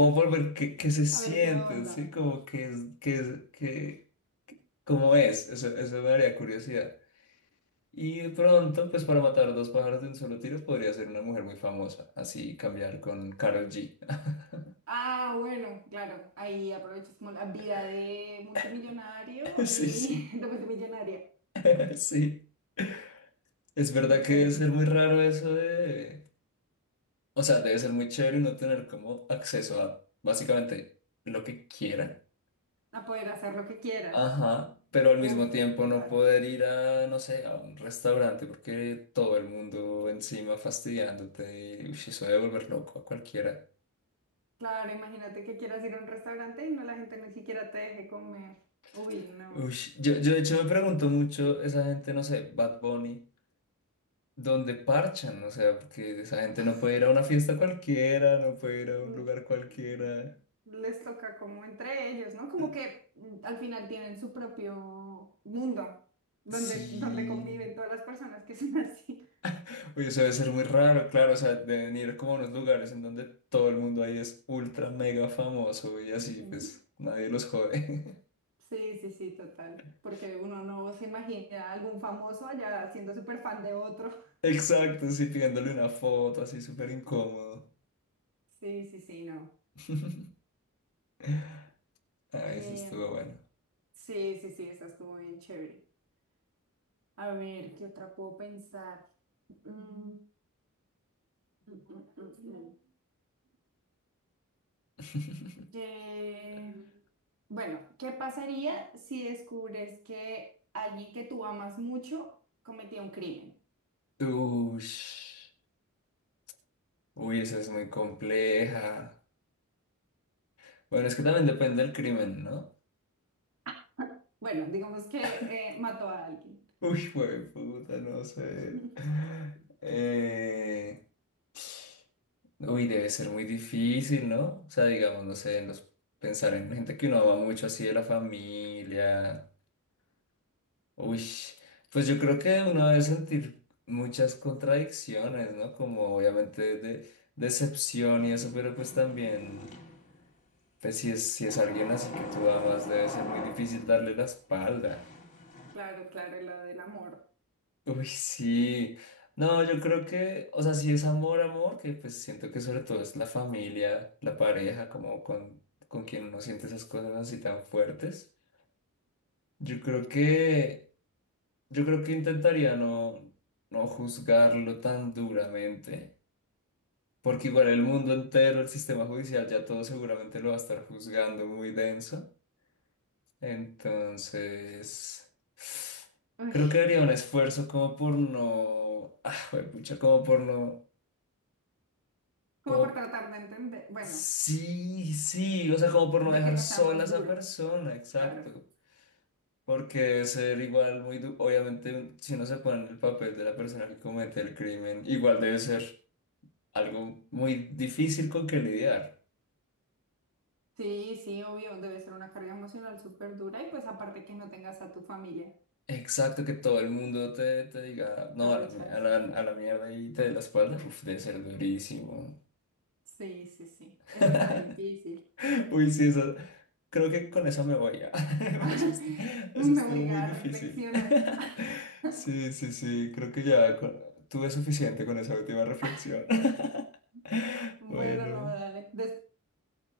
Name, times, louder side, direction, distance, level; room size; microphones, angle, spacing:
voice 1, 0.0-4.0 4.9-6.9 8.0-14.7 18.5-18.7 19.4-20.3 21.6-22.4 22.8-23.2 23.8-26.3 27.4-30.0 30.2-30.9 31.3-32.2 34.1-43.6 49.5-53.2 54.4-60.3 62.6-62.7 66.7-67.6 69.4-76.7 77.0-78.2 84.4-87.6 89.8-90.3 91.2-91.7 92.3-93.4 105.0-105.7 114.2-115.5 117.2-119.1 120.9-122.7 125.2-125.4 126.8-131.0 131.6-131.9 132.6-135.8 136.2-139.4 141.0-141.5 141.9-143.6 143.9-147.1 147.4-149.7 150.8-155.0 157.9-165.6 165.9-168.2 169.6-170.8 171.7-173.3 173.7-176.1 177.2-182.3 183.4-185.2 185.6-186.0 186.5-190.8 192.7-192.9 194.2-198.6 199.7-205.9 206.7-209.1 215.9-222.4 224.1-224.7 225.4-226.6 226.9-231.9 232.3-236.8 237.2-238.6, left 4 dB, 90° left, 1.9 m, -29 dB
voice 2, 1.1-2.0 14.9-21.2 24.1-24.6 32.9-34.2 35.2-35.5 35.8-36.1 44.6-48.6 48.9-49.6 56.6-56.7 59.0-59.3 59.9-60.3 60.7-66.0 66.5-69.2 76.1-76.8 78.7-79.8 80.0-84.2 88.6-89.5 92.5-93.0 94.0-95.8 97.2-99.0 99.6-100.2 101.7-102.7 105.7-106.9 107.5-110.5 110.7-112.3 112.6-113.5 123.7-126.6 128.7-129.0 155.7-157.2 186.4-186.7 192.6-194.2 196.2-197.4 198.2-198.5 210.8-215.5 218.4-218.9 223.2-225.2 228.6-231.5 232.0-232.3 235.8-236.1 236.3-236.5 237.1-237.2 237.8-239.1, right 2 dB, 75° right, 2.4 m, -37 dB
sound 1, 148.2-150.2 151.5-154.1 154.6-155.7, left 2 dB, 35° left, 3.1 m, -41 dB
22.0 x 8.6 x 3.2 m
head